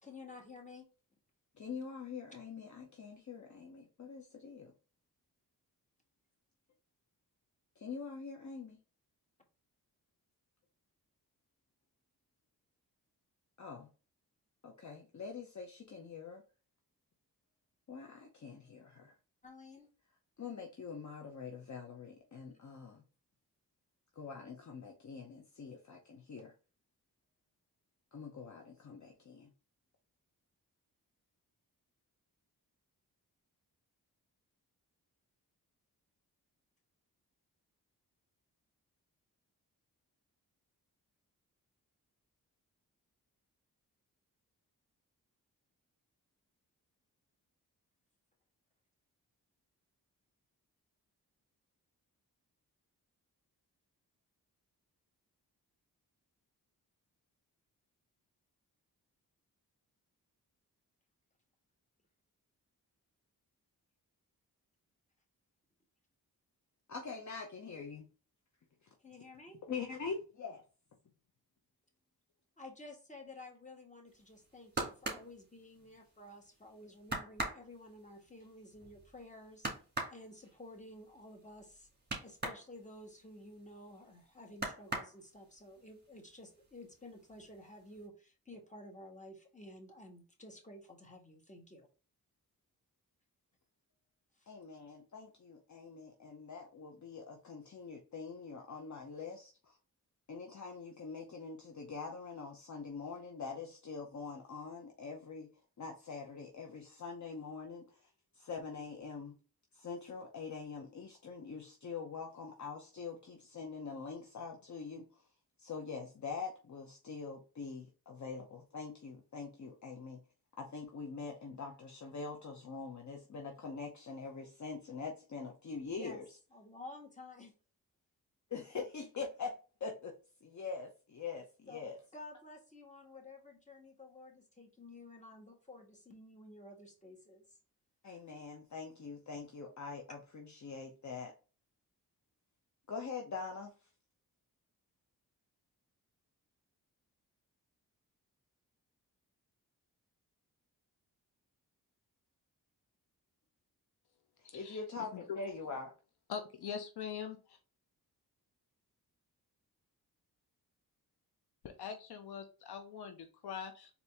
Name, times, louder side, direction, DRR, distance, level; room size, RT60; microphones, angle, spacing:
voice 1, 0.0-0.9 19.4-19.9 69.0-69.6 72.6-79.7 80.1-81.9 82.2-91.9 94.3-94.5 125.9-126.2 126.5-127.5 131.7-131.8 132.1-137.4, left 2 dB, 20° left, 1 dB, 1.6 m, -52 dB
voice 2, 1.5-4.7 7.8-8.8 13.6-13.9 14.6-16.4 17.9-19.2 20.4-23.0 24.1-26.5 28.1-29.5 66.9-68.1 68.8-68.9 69.7-70.6 94.5-99.8 100.3-109.4 109.7-115.3 115.6-120.2 120.6-126.4 128.5-132.0 138.0-141.3 142.9-143.9 154.4-155.9, left 5 dB, 45° left, 2 dB, 0.8 m, -44 dB
sound 1, 74.3-76.3 76.7-76.8 77.0-82.7 83.0-84.1 84.5-85.6 86.0-86.6 86.9-87.6 88.0-88.1, right 2 dB, 25° right, 1.7 m, -41 dB
voice 3, 154.4-154.8 155.1-155.4 156.3-157.6 161.6-164.0, left 7 dB, 75° left, 7 dB, 0.6 m, -43 dB
4.1 x 2.8 x 3.4 m, 0.35 s
cardioid pair, 50°, 39 cm